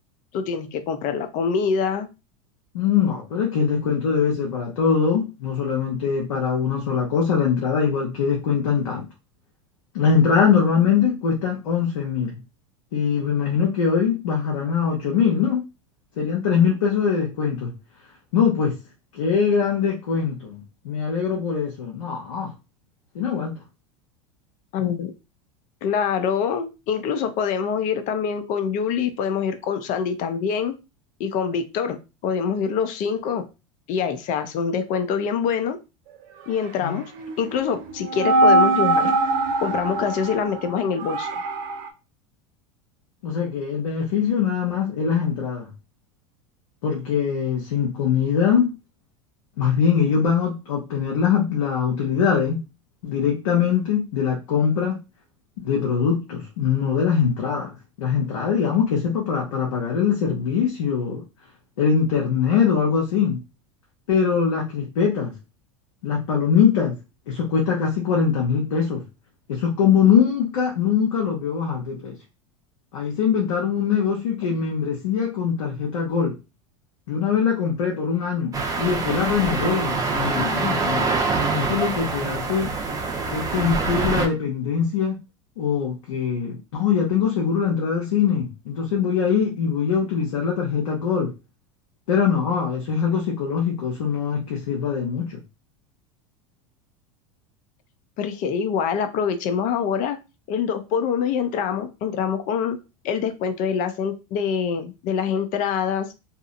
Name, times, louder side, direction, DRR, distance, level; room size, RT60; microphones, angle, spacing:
voice 1, 0.3-2.1 24.7-25.1 25.8-30.7 31.2-33.5 33.9-35.8 36.5-37.1 37.4-39.2 39.6-41.3 98.2-100.2 100.5-102.8 103.0-106.1, left 7 dB, 50° left, 9 dB, 0.6 m, -25 dB
voice 2, 2.7-9.1 9.9-12.4 12.9-15.6 16.2-17.7 18.3-18.7 19.1-20.6 20.8-22.5 23.1-23.5 36.8-37.0 43.2-45.7 46.8-48.7 49.6-52.6 53.0-55.0 55.6-57.7 58.0-61.2 61.8-63.4 64.1-65.3 66.0-66.9 67.3-69.0 69.5-72.1 72.9-76.3 77.1-81.1 81.5-82.7 83.3-85.2 85.6-91.3 92.1-95.4, left 7 dB, 80° left, -2 dB, 0.8 m, -22 dB
sound 1, 37.2-41.9, right 2 dB, 55° right, 0.6 m, -22 dB
sound 2, 78.5-84.3, right 4 dB, 20° right, 0.8 m, -25 dB
2.7 x 2.4 x 2.5 m, 0.28 s
hypercardioid pair, 95°, 17 cm